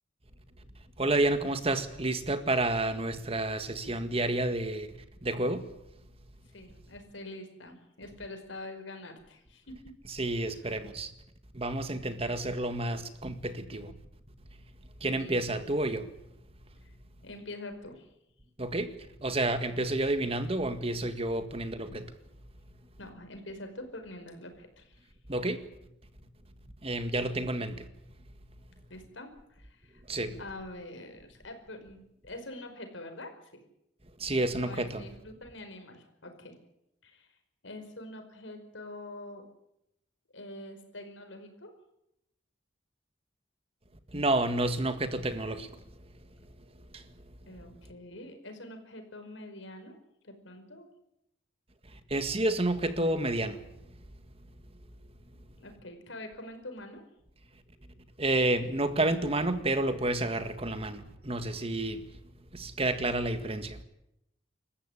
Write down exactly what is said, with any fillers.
Hola Diana, ¿cómo estás? ¿Lista para nuestra sesión diaria de, de juego? Sí, estoy lista. Espero esta vez ganarte. Sí, esperemos. Vamos a intentar hacerlo más competitivo. ¿Quién empieza, Listo. tú o yo? Empieza tú. ¿Ok? O sea, ¿empiezo yo adivinando o empiezo yo poniendo el objeto? No, empieza tú poniendo el objeto. ¿Ok? Em, ya lo tengo en mente. ¿Listo? Sí. A ver. eh, per- Es un objeto, ¿verdad? Sí. Sí, es un No es objeto. ni fruta ni animal. Ok. Es un objeto. ¿Es tecnológico? No, no es un objeto tecnológico. Eh, ok. ¿Es un objeto mediano, de pronto? Eh, sí, es un objeto mediano. Ok. ¿Cabe como en tu mano? Eh, no cabe en tu mano, pero lo puedes agarrar con la mano. No sé si queda clara la diferencia.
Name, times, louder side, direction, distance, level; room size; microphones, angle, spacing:
voice 1, 1.0-4.9 5.2-5.7 10.1-11.1 11.5-13.9 15.0-16.1 18.6-22.0 25.3-25.6 26.8-27.9 30.1-30.4 34.2-35.0 44.1-45.8 46.9-47.0 51.9-53.6 58.2-62.0 62.5-63.8, right 2 dB, 30° right, 1.8 m, -30 dB
voice 2, 6.5-9.9 15.2-15.6 16.8-16.9 17.2-18.1 21.8-22.0 23.0-25.1 28.9-30.0 30.4-33.3 34.6-36.6 37.0-37.3 37.6-39.4 40.3-41.7 47.4-50.0 50.2-50.9 55.6-57.0, left 1 dB, 90° left, 5.0 m, -45 dB
27.0 x 14.5 x 10.0 m
head